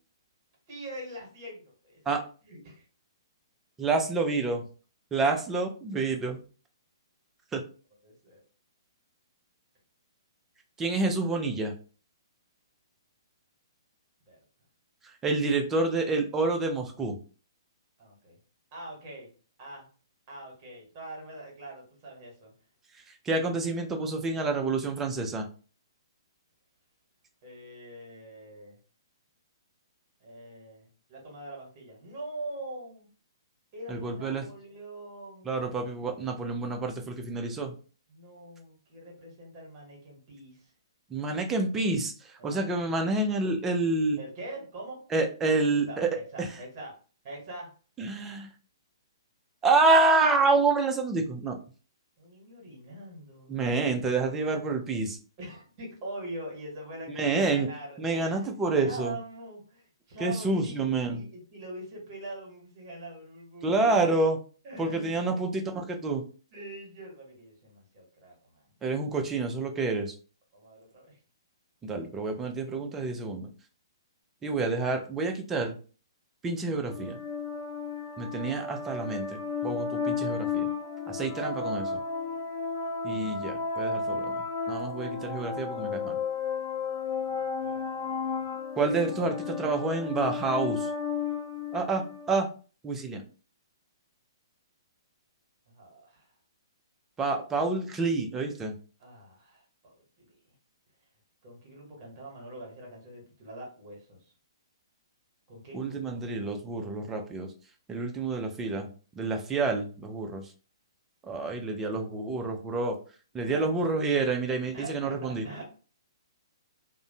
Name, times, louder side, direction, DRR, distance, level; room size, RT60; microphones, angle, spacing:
voice 1, 0.7-2.8 8.0-8.4 14.3-14.4 18.0-18.4 18.7-19.3 19.6-19.9 20.3-22.5 27.4-28.8 30.2-33.1 33.7-35.5 38.1-40.7 42.4-43.2 44.2-45.0 45.9-46.9 47.2-47.7 52.2-53.7 55.4-58.4 58.8-63.9 64.6-65.7 66.5-68.6 70.5-71.2 87.3-88.5 95.7-96.3 99.0-100.4 101.4-104.3 105.5-106.3 113.5-113.7 114.7-115.6, right 1 dB, 35° right, -1 dB, 1.1 m, -43 dB
voice 2, 3.8-4.6 5.1-6.4 7.5-7.6 10.8-11.7 15.2-17.2 23.3-25.5 33.9-34.5 35.5-37.8 41.1-42.1 42.4-44.2 45.1-46.1 46.4-46.5 48.0-48.5 49.6-51.6 53.5-55.2 57.2-57.7 58.0-59.1 60.2-61.3 63.6-64.4 64.8-66.2 68.8-70.1 71.8-73.5 74.4-75.8 76.4-77.2 78.2-80.7 81.1-82.0 83.0-86.2 88.8-90.9 91.7-92.0 92.3-92.5 92.8-93.2 97.2-98.7 105.7-107.5 107.9-108.9 109.2-110.4 111.2-113.0 113.3-115.4, right 3 dB, 15° right, 3 dB, 0.4 m, -28 dB
sound 1, 76.9-92.3, left 5 dB, 20° left, 0.7 m, -33 dB
2.5 x 2.1 x 2.6 m, 0.38 s
figure-of-eight pair, 125°, 3 cm